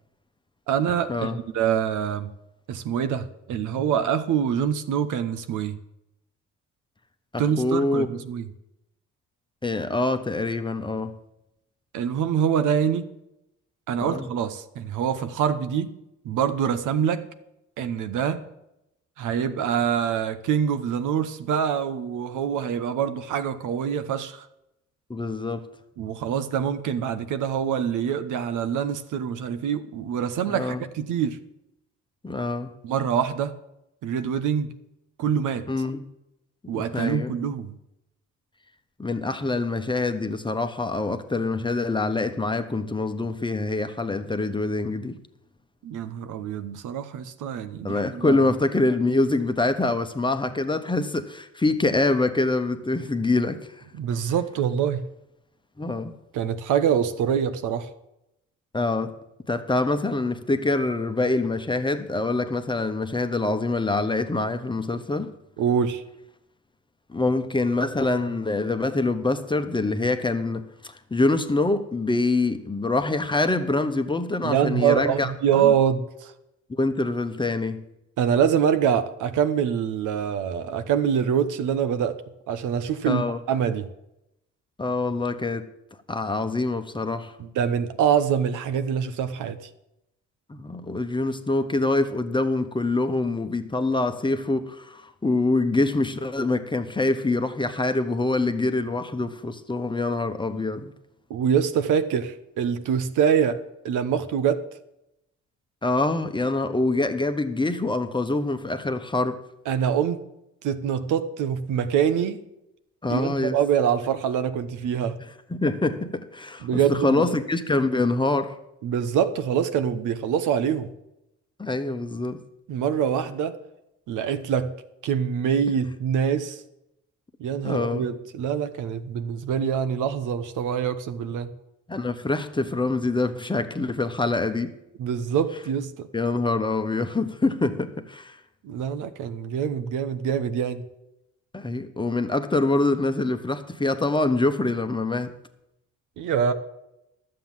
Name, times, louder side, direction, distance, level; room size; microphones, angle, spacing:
voice 1, 0.7-2.3 2.7-5.8 7.4-8.5 11.9-13.0 13.9-15.9 16.2-17.3 17.8-18.4 19.2-24.5 26.0-31.4 32.8-33.6 34.0-34.7 35.2-35.7 36.7-37.7 45.8-48.4 53.9-55.1 56.3-57.9 65.6-66.0 74.4-76.3 78.2-82.2 82.5-83.9 87.4-89.7 101.3-104.6 109.7-110.2 110.6-112.4 113.1-115.2 116.6-117.3 118.8-120.9 122.7-123.6 124.1-124.8 125.0-126.6 127.4-131.5 135.0-136.1 138.6-140.8 146.2-146.5, right 8 dB, 85° right, 1.0 m, -25 dB
voice 2, 7.3-8.1 9.6-11.2 14.0-14.3 25.1-25.7 30.5-30.8 32.2-32.7 35.7-36.0 36.7-37.4 39.0-45.2 47.8-53.7 55.8-56.1 58.7-59.1 59.5-65.3 67.1-75.7 76.7-77.8 83.0-83.4 84.8-85.7 86.1-87.3 90.5-100.9 105.8-109.4 113.0-113.6 115.5-118.5 121.6-122.4 127.6-128.1 131.9-134.7 136.1-138.4 141.5-145.3, left 2 dB, 15° left, 1.0 m, -25 dB
11.5 x 7.7 x 7.4 m
cardioid pair, 90°, 30 cm